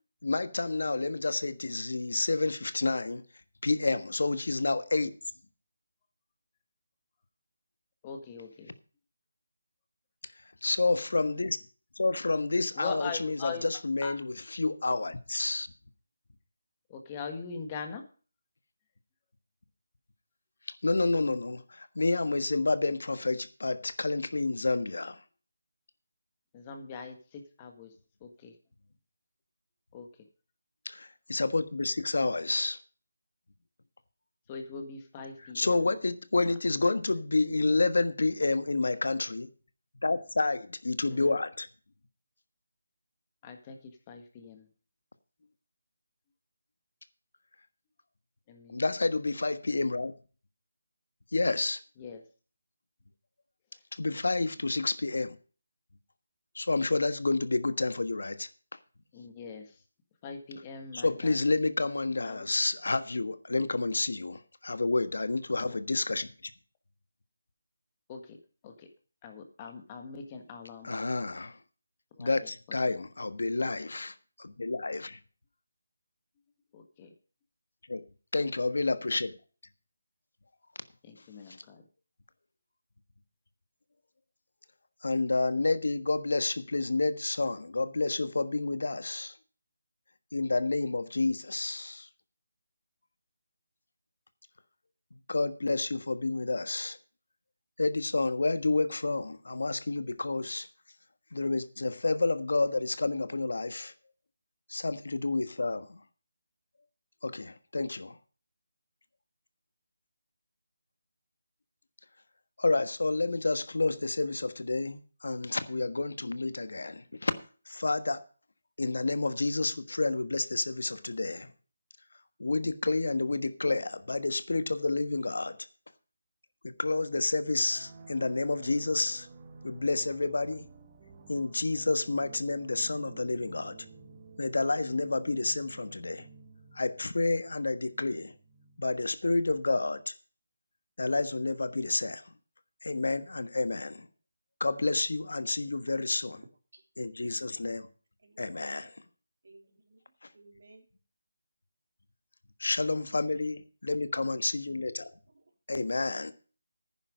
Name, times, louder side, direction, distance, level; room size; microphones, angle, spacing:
voice 1, 0.2-3.2 3.6-5.1 10.6-11.6 12.0-15.7 20.8-25.2 30.8-32.8 35.5-39.5 40.0-41.7 48.7-50.1 51.3-51.8 53.9-55.4 56.5-58.5 60.9-66.5 70.8-71.6 72.2-75.2 77.9-78.0 78.3-79.3 85.0-89.3 90.3-92.1 95.3-97.0 97.8-100.7 101.3-103.9 104.7-106.0 107.2-108.2 112.6-117.3 117.7-118.2 118.8-121.5 122.4-125.6 126.6-129.3 129.6-130.6 131.3-133.8 134.4-136.2 136.7-138.3 138.8-140.1 141.0-142.2 142.8-144.1 144.6-146.4 147.0-147.9 148.4-148.9 152.6-155.1 155.7-156.3, left 3 dB, 70° left, 1.3 m, -29 dB
voice 2, 8.0-8.7 12.8-13.6 14.0-14.1 16.9-18.0 26.5-27.9 28.2-28.5 29.9-30.1 34.5-35.9 36.4-36.9 41.1-41.3 43.4-44.7 48.5-48.8 52.0-52.2 59.1-59.8 60.2-61.4 62.2-62.4 65.6-65.8 68.1-68.4 68.6-68.9 69.2-70.9 72.2-72.3 72.7-73.0 76.7-77.1 81.0-81.8, left 5 dB, 15° left, 1.6 m, -42 dB
sound 1, 127.6-139.6, right 4 dB, 25° right, 1.3 m, -52 dB
voice 3, 148.2-148.9 149.4-150.0 150.3-150.8 155.3-155.4, right 2 dB, 65° right, 3.4 m, -56 dB
10.5 x 10.0 x 5.0 m
figure-of-eight pair, 170°, 0 cm